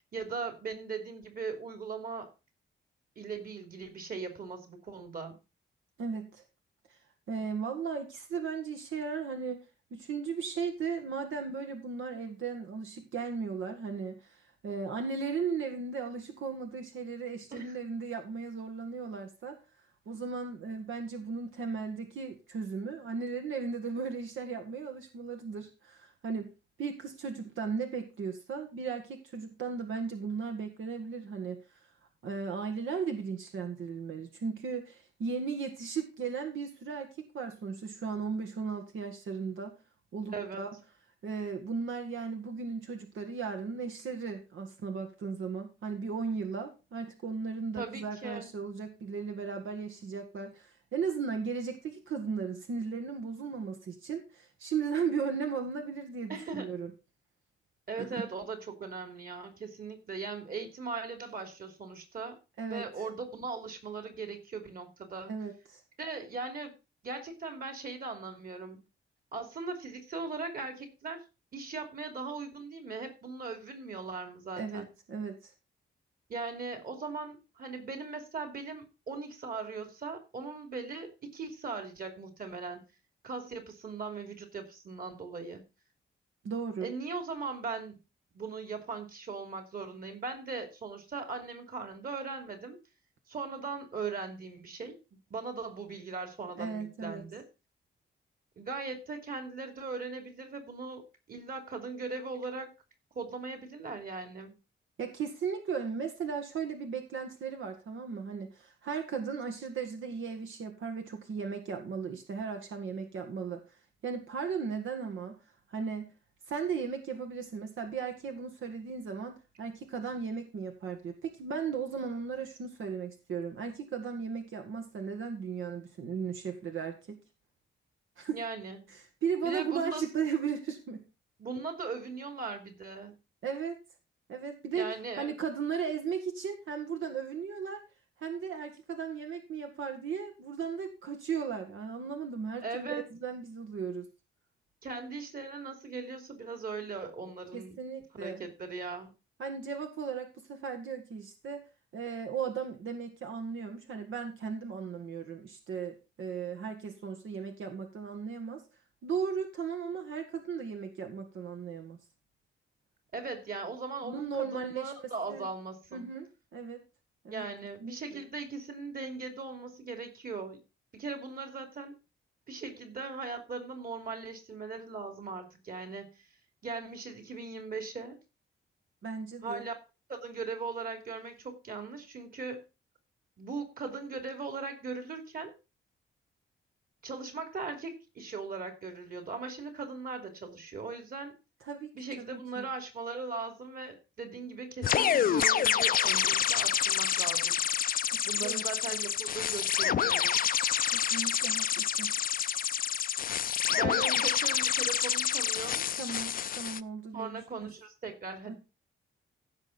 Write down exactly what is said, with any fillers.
Ya da benim dediğim gibi uygulama ile bir ilgili bir şey yapılması bu konuda. Evet. E, vallahi ikisi de bence işe yarar. Hani üçüncü bir şey de madem böyle bunlar evden alışık gelmiyorlar. Hani e, annelerinin evinde alışık olmadığı şeyleri eşlerinin evinde yapmaya zorlanıyorlarsa o zaman e, bence bunun temeldeki çözümü annelerin evinde de böyle işler yapmaya alışmalarıdır. Hani bir kız çocuktan ne bekliyorsa bir erkek çocuktan da bence bunlar beklenebilir. Hani e, aileler de bilinçlendirilmeli. Çünkü yeni yetişip gelen bir sürü erkek var sonuçta şu an on beş on altı yaşlarında olup da Evet. e, bunlar yani bugünün çocukları yarının eşleri aslına baktığın zaman hani bir on yıla artık onların da kız Tabii ki. arkadaşları olacak birileriyle beraber yaşayacaklar. En azından gelecekteki kadınların sinirlerinin bozulmaması için şimdiden bir önlem alınabilir diye düşünüyorum. Evet, evet, o da çok önemli ya, kesinlikle. Yani eğitim ailede başlıyor sonuçta ve Evet, orada buna alışmaları gerekiyor bir noktada. evet, Bir de yani gerçekten ben şeyi de anlamıyorum. Aslında fiziksel olarak erkekler iş yapmaya daha uygun değil mi? Hep bununla övünmüyorlar mı zaten? evet, evet, Yani o zaman hani benim mesela belim on x ağrıyorsa onun beli iki x ağrıyacak muhtemelen. Kas yapısından ve vücut yapısından dolayı. E doğru. niye o zaman ben bunu yapan kişi olmak zorundayım? Ben de sonuçta annemin karnında öğrenmedim. Sonradan öğrendiğim bir şey. Bana da bu bilgiler sonradan Evet, evet. yüklendi. Gayet de kendileri de öğrenebilir ve bunu illa kadın görevi olarak kodlamayabilirler yani. Ya kesinlikle öyle. Mesela şöyle bir beklentileri var, tamam mı? Hani her kadın aşırı derecede iyi ev işi yapar ve çok iyi yemek yapmalı. İşte her akşam yemek yapmalı. Yani pardon, neden ama? Hani sen de yemek yapabilirsin. Mesela bir erkeğe bunu söylediğin zaman erkek adam yemek mi yapar diyor. Peki ben de o zaman onlara şunu söylemek istiyorum. Erkek adam yemek yapmazsa neden dünyanın bütün ünlü şefleri erkek? Yani Biri bir bana de bunu bunda açıklayabilir mi? bununla da övünüyorlar bir de. Evet. Evet. Bir de hani Yani kadınları ezmek için hem buradan övünüyorlar hem de erkek adam yemek mi yapar diye buradan da kaçıyorlar. Yani anlamadım. Her türlü evet, ezilen biz oluyoruz. kendi işlerine nasıl geliyorsa biraz öyle onların Kesinlikle. hareketleri ya. Hani cevap olarak bu sefer diyor ki işte e, o adam demek ki anlıyormuş. Hani ben kendim anlamıyorum. İşte e, herkes sonuçta yemek yapmaktan anlayamaz. Doğru, tamam, ama her kadın da yemek yapmaktan anlayamaz. Evet, yani o zaman Bunun onun kadınlığı da normalleşmesi. Hı azalmasın. hı. Evet. Evet, Yani bir kesinlikle. şekilde ikisinin dengede olması gerekiyor. Bir kere bunları zaten bir şekilde hayatlarında normalleştirmeleri lazım artık. Yani gelmişiz iki bin yirmi beşe. Bence de. Hala kadın görevi olarak görmek çok yanlış. Çünkü bu kadın görevi olarak görülürken çalışmak da erkek işi olarak görülüyordu. Ama şimdi kadınlar da çalışıyor. O yüzden Tabii bir ki, şekilde tabii bunları ki. aşmaları lazım ve dediğin gibi kesinlikle bir an önce öncelikle arttırmak lazım. Bunların Katılıyorum. zaten yapıldığı gösteriliyor. Kesinlikle haklısın. Yani benim kaçıyorum, bir telefonum çalıyor. Tamam, tamam, oldu. Sonra Görüşürüz. konuşuruz tekrar.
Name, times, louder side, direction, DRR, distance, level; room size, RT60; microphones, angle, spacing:
voice 1, 0.1-2.3 3.2-5.4 17.5-17.7 40.3-40.6 47.8-48.5 56.3-56.7 57.9-62.4 62.7-65.3 66.0-66.7 67.0-68.8 69.3-71.2 71.5-74.9 76.3-82.8 83.2-85.6 86.8-88.0 88.3-92.8 93.3-95.0 95.3-97.4 98.6-101.0 101.3-102.7 103.1-104.5 128.3-128.8 129.4-130.1 131.4-133.1 134.7-135.3 142.6-143.0 144.8-147.8 148.2-149.1 163.1-166.1 167.3-170.6 170.9-172.0 172.5-176.1 176.6-178.2 179.4-179.8 180.1-182.6 183.4-185.5 187.0-191.3 191.9-197.6 198.2-200.3 203.8-205.9 207.1-208.6, right 4 dB, 45° right, 5 dB, 3.0 m, -39 dB
voice 2, 6.0-6.4 7.3-9.6 9.9-19.6 20.0-26.5 26.8-31.6 32.2-39.8 40.1-40.7 41.2-56.9 58.0-58.2 62.6-63.1 65.3-65.8 74.6-75.5 86.4-86.9 96.5-97.2 105.0-115.4 115.7-116.1 116.5-127.2 128.2-128.4 128.9-131.0 133.4-133.8 134.3-134.9 135.2-137.8 138.2-144.1 147.5-148.4 149.4-151.6 151.9-158.6 159.0-162.0 164.0-164.9 165.3-165.5 165.9-166.8 167.2-167.4 167.8-168.2 179.0-179.6 191.6-192.7 198.0-198.6 200.9-202.1 203.7-204.2 206.0-207.7 208.5-208.6, right 6 dB, 85° right, 5 dB, 1.7 m, -36 dB
sound 1, 194.8-206.8, left 9 dB, 45° left, 0.4 m, -28 dB
15.5 x 6.3 x 4.1 m, 0.29 s
wide cardioid pair, 130°, 20 cm